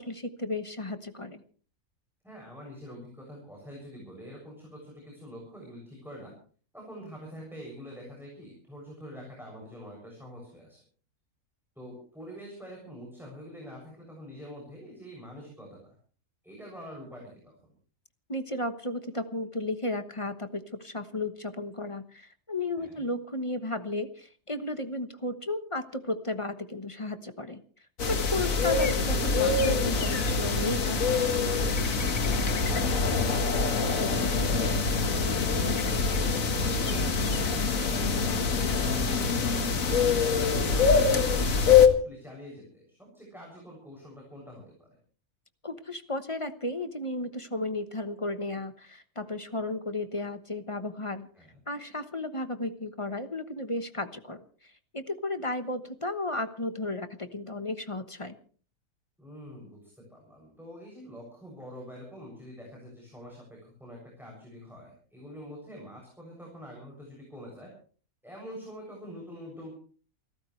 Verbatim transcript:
আসলে শিখতে বেশ সাহায্য করে? হ্যাঁ, আমার নিজের অভিজ্ঞতার কথাই যদি বলি, এরকম ছোট, ছোট কিছু লক্ষ্য এগুলো ঠিক করে না। তখন ধাপে, ধাপে এগুলো দেখা যায় কি ধৈর্য ধরে রাখাটা আমাদের জন্য অনেকটা সহজ হয়ে আসে। তো পরিবেশ বা এরকম উৎসাহ এগুলি না থাকলে তখন নিজের মধ্যে এই যে এই মানসিকতাটা, এইটা গড়ার উপায়টা কি তখন? নিজের অগ্রগতি তখন কিন্তু লিখে রাখা, তারপরে ছোট সাফল্য উদযাপন করা, আর নিয়মিত হ্যাঁ। লক্ষ্য নিয়ে ভাবলে এগুলো দেখবেন ধৈর্য, আত্মপ্রত্যয় বাড়াতে কিন্তু সাহায্য করে। তো পুরস্কার বা ছোট লক্ষ্য কিন্তু অনেক সময় মিল পাওয়া যায়। আসলে চালিয়ে যেতে সবচেয়ে কার্যকর কৌশলটা কোনটা হতে পারে? অভ্যাস বজায় রাখতে এই যে নিয়মিত সময় নির্ধারণ করে নেওয়া, তারপরে স্মরণ করিয়ে দেওয়া যে ব্যবহার হ্যাঁ। আর সাফল্য ভাগাভাগি করা, এগুলো কিন্তু বেশ কার্যকর। এতে করে দায়বদ্ধতা ও আগ্রহ ধরে রাখাটা কিন্তু অনেক সহজ হয়। হুম, বুঝতে পারলাম। তো এই যে লক্ষ্য বড় বা এরকম যদি দেখা যায় যে সময় সাপেক্ষ কোনো একটা কাজ যদি হয়, এগুলোর মধ্যে মাঝপথে তখন আগ্রহটা যদি কমে যায়, এমন সময় তখন নতুন উদ্যোগ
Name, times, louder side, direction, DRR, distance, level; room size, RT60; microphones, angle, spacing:
voice 1, 0.0-1.4 18.3-27.6 28.1-31.3 45.6-51.3 51.7-58.4, left 2 dB, 25° left, 9 dB, 1.1 m, -34 dB
voice 2, 2.2-6.3 6.7-10.8 11.8-15.9 16.4-17.7 22.8-23.0 32.5-39.3 40.1-45.0 51.3-51.6 59.2-67.7 68.2-69.7, equal, ahead, -1 dB, 7.2 m, -45 dB
sound 1, 28.0-41.9, left 5 dB, 60° left, 2.0 m, -25 dB
29.0 x 14.0 x 3.2 m, 0.42 s
omnidirectional pair, 1.6 m